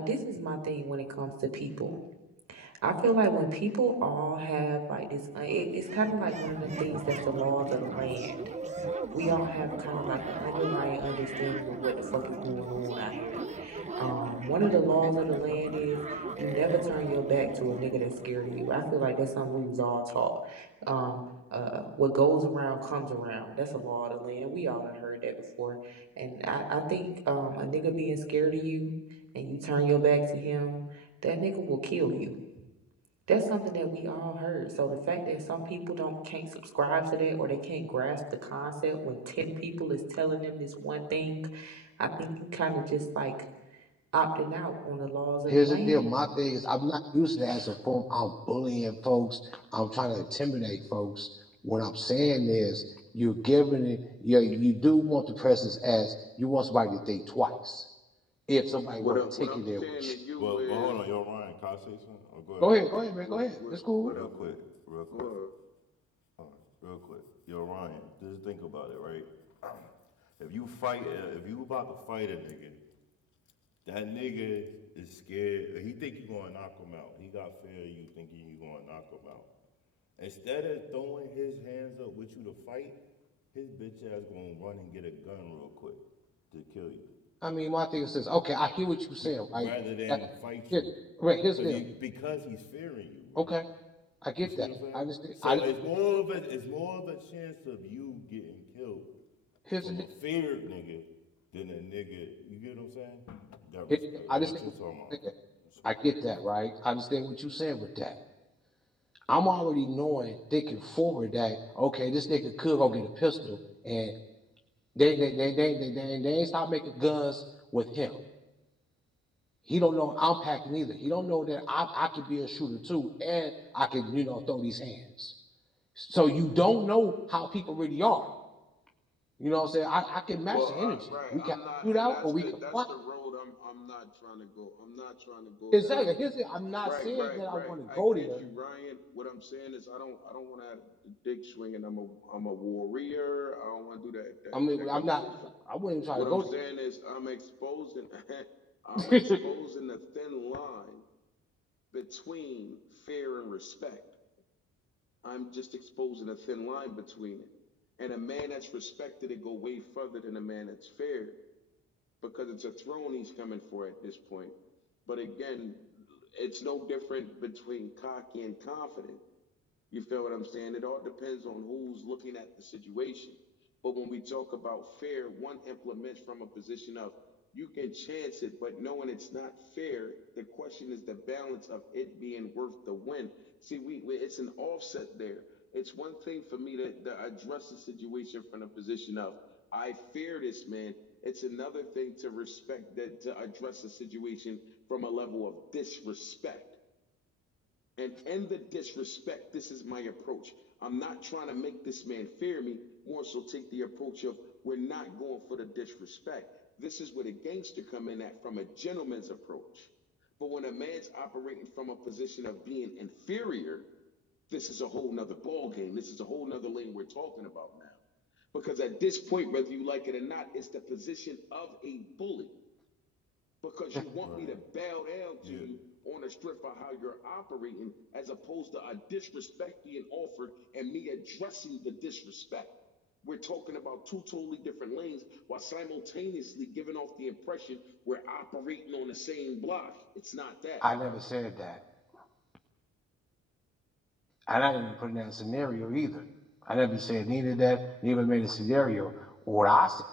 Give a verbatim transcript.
This is my thing when it comes to people. I feel like when people all have like this, uh, it, it's kind of like one of the things that's the laws of the land. We all have kind of like an underlying understanding of what the fuck is going on out here. Um, one of the laws of the land is you never turn your back to a nigga that's scared of you. I feel like that's something we was all taught. Um, uh, what goes around comes around. That's a law of the land. We all have heard that before. And I, I think um, a nigga being scared of you and you turn your back to him, that nigga will kill you. That's something that we all heard. So the fact that some people don't can't subscribe to that or they can't grasp the concept when ten people is telling them this one thing, I think you kind of just like opting out on the laws of Here's the the deal. land. My thing is, I'm not using it as a form. I'm bullying folks. I'm trying to intimidate folks. What I'm saying is, you're giving it. You you do want the presence as you want somebody to think twice. If somebody What were I'm, to what take I'm you there saying with to you. you Well, well, hold is, on, yo, Ryan, can I say something? Oh, go Go ahead. ahead, go ahead, man. Go ahead. It's cool. Real quick, real quick, uh, real quick. Yo, Ryan, just think about it, right? If you fight, uh, if you about to fight a nigga, that nigga is scared. He think you gonna knock him out. He got fear of you thinking you gonna knock him out. Instead of throwing his hands up with you to fight, his bitch ass gonna run and get a gun real quick to kill you. I mean, my thing is, okay, I hear what you're saying, right? Rather than that, fight you. Here, right, here's the deal. Because he's fearing you. Okay, I get that. I understand. So I, it's more of a, it's more of a chance of you getting killed here's from the, a feared nigga than a nigga. You get what I'm saying? That it, I understand. I get that, right? I understand what you're saying with that. I'm already knowing, thinking forward that okay, this nigga could go get a pistol and. They they, they, they, they, they, they ain't stop making guns with him. He don't know I'm packing either. He don't know that I, I could be a shooter too, and I can, you know, throw these hands. So you don't know how people really are. You know what I'm saying? I, I can match well, the energy. Right. We can shoot out or we the, can that's fight. That's the road I'm, I'm not trying to go. I'm not trying to go. Exactly. Here's it. I'm not right, saying right, that right. I want to go there. You, Ryan. What I'm saying is I don't I don't want to have the dick swinging. I'm a I'm a warrior. I don't want to do that. that I mean, that I'm not. I wouldn't try to go. What I'm saying is I'm exposing I'm exposing the thin line between fear and respect. I'm just exposing a thin line between it. And a man that's respected it go way further than a man that's feared, because it's a throne he's coming for at this point. But again, it's no different between cocky and confident. You feel what I'm saying? It all depends on who's looking at the situation. But when we talk about fear, one implements from a position of you can chance it, but knowing it's not fair, the question is the balance of it being worth the win. See, we, we it's an offset there. It's one thing for me to, to address the situation from a position of, I fear this man. It's another thing to respect that, to address the situation from a level of disrespect. And in the disrespect, this is my approach. I'm not trying to make this man fear me, more so take the approach of, we're not going for the disrespect. This is where the gangster come in at from a gentleman's approach. But when a man's operating from a position of being inferior, this is a whole nother ball game. This is a whole nother lane we're talking about now. Because at this point, whether you like it or not, it's the position of a bully. Because you want me to bow down to yeah. you on the strip of how you're operating, as opposed to a disrespect being offered and me addressing the disrespect. We're talking about two totally different lanes while simultaneously giving off the impression we're operating on the same block. It's not that. I never said that. I didn't even put in that scenario either. I never said neither that, neither made a scenario. What I said.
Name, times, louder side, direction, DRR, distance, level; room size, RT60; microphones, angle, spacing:
voice 1, 0.0-1.9 2.5-8.4 8.8-8.9 9.1-21.2 21.5-28.9 29.3-32.3 33.3-36.4 36.7-43.3 44.1-46.0, right 4 dB, 60° right, 6 dB, 4.8 m, -30 dB
sound 1, 5.3-19.9, right 4 dB, 25° right, 1.1 m, -38 dB
voice 2, 45.5-51.3 51.6-52.8 53.1-57.9 58.5-59.2 59.7-60.1 62.6-64.1 87.4-89.7 90.7-90.8 91.2-91.8 93.4-93.6 94.2-94.7 94.9-95.2 95.4-95.6 99.7-100.0 103.9-104.0 104.3-104.5 105.8-108.1 109.3-113.6 113.8-114.1 115.0-117.4 117.7-118.1 119.7-125.3 126.0-128.3 129.4-131.0 131.3-131.5 131.8-132.4 132.7-132.8 135.7-138.4 144.5-145.2 145.7-146.4 149.0-149.4 240.8-241.8 244.5-246.2 246.7-250.0, left 1 dB, ahead, 2 dB, 1.7 m, -29 dB
voice 3, 59.0-60.9 63.2-64.5 65.1-65.5 130.5-136.1 136.8-145.3 146.1-148.5 148.8-151.0 151.9-154.0 155.2-157.5 158.0-161.3 162.2-164.5 165.1-169.2 169.9-173.4 173.8-177.1 177.5-183.3 183.6-185.4 185.7-189.3 189.7-190.9 191.2-194.6 194.9-196.6 198.0-200.5 200.8-202.8 203.0-206.5 206.8-209.9 210.4-213.8 214.5-218.0 218.5-222.5 223.6-225.8 226.0-232.7 233.2-237.8 238.0-241.2, left 5 dB, 40° left, 9 dB, 1.5 m, -39 dB
voice 4, 60.4-62.9 63.3-63.4 64.1-64.6 64.9-65.3 66.4-67.2 67.5-69.3 69.6-69.9 70.4-72.8 73.9-74.7 75.0-79.4 80.2-82.9 83.5-86.0 86.5-87.0 89.2-90.9 91.6-93.5 94.4-95.0 95.4-99.0 99.8-101.0 101.5-105.2 105.7-105.8 224.2-224.5 225.4-225.7, left 9 dB, 75° left, 5 dB, 2.8 m, -38 dB
23.0 x 16.5 x 8.9 m, 1.0 s
cardioid pair, 90°, 30 cm